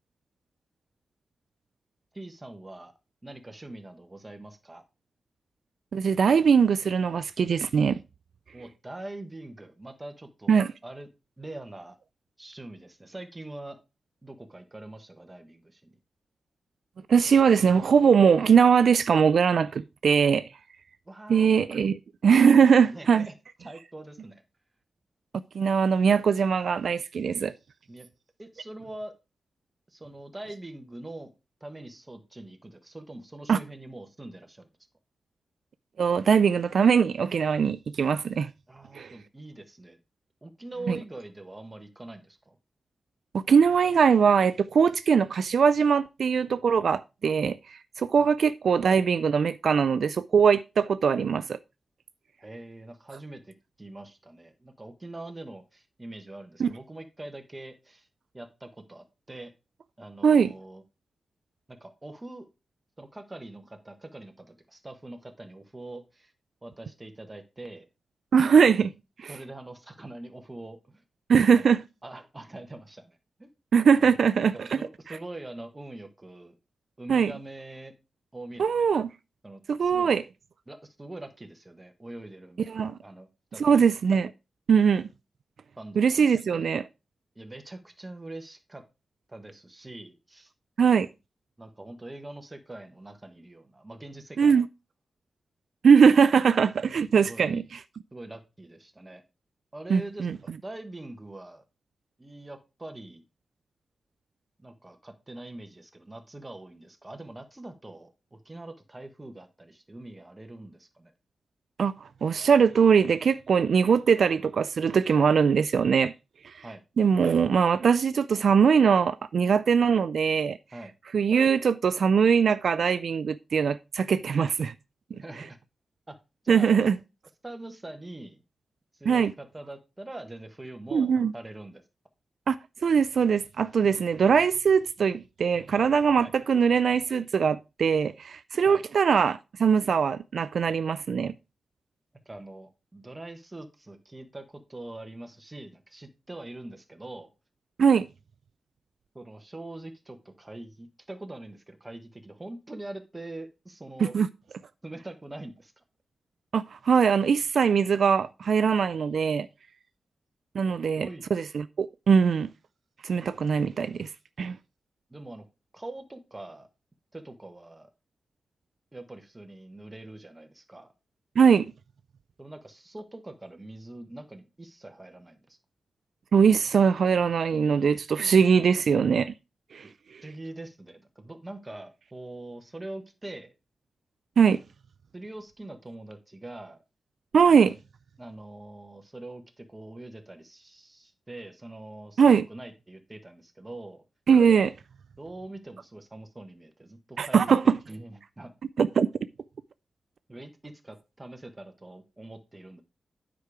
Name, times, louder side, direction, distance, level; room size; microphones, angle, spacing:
voice 1, 2.1-2.9 3.2-4.8 8.5-11.1 11.4-12.0 12.4-13.8 14.2-15.9 21.0-21.6 22.9-23.3 23.6-24.4 27.9-28.1 28.4-29.1 29.9-31.3 31.6-34.7 38.7-40.0 40.4-42.6 48.2-48.3 52.4-53.4 53.8-58.1 58.3-59.5 60.0-60.8 61.7-62.5 63.0-66.3 66.6-67.9 69.3-71.0 71.5-71.8 72.0-73.5 74.0-74.2 74.5-76.5 77.0-77.9 78.3-78.9 79.4-80.1 80.7-83.8 85.8-86.3 87.3-88.8 89.3-90.5 91.6-94.7 97.2-97.6 98.1-99.2 99.7-101.6 102.2-103.2 104.6-111.1 116.6-116.8 120.7-120.9 125.2-125.6 126.1-126.2 126.4-126.9 127.4-128.4 128.9-131.8 136.2-136.3 138.6-138.8 142.2-147.3 149.1-154.2 154.8-155.8 160.6-161.2 165.1-165.5 165.7-166.7 167.1-167.9 168.9-170.9 172.4-175.6 179.8-179.9 180.2-183.5 185.1-186.8 187.7-187.8 188.2-194.0 195.2-198.5 200.3-202.8, right 2 dB, 20° right, 1.2 m, -43 dB
voice 2, 5.9-8.0 10.5-10.7 17.1-20.5 21.3-23.3 25.5-27.5 33.5-33.6 36.0-38.5 38.9-39.1 40.9-41.0 43.5-51.6 56.6-56.7 60.2-60.5 68.3-68.9 69.2-69.3 71.3-71.8 73.7-74.8 77.1-77.3 78.6-79.1 79.7-80.2 82.7-83.0 83.6-84.3 84.7-85.1 86.0-86.9 90.8-91.1 94.4-94.7 95.8-97.6 99.9-100.3 111.8-116.1 116.4-116.5 117.0-120.6 121.1-124.7 125.1-125.2 126.5-126.9 129.1-129.3 130.9-131.3 132.5-132.6 132.8-141.3 147.8-148.1 154.1-154.3 156.5-159.5 160.5-162.5 163.0-164.1 164.4-164.6 171.4-171.7 176.3-179.3 179.7-179.9 184.4-184.6 187.3-187.7 192.2-192.4 194.3-194.7 197.2-197.8 198.8-199.1, right 6 dB, 75° right, 0.3 m, -21 dB
9.4 x 5.0 x 4.7 m
wide cardioid pair, 120°, 0 cm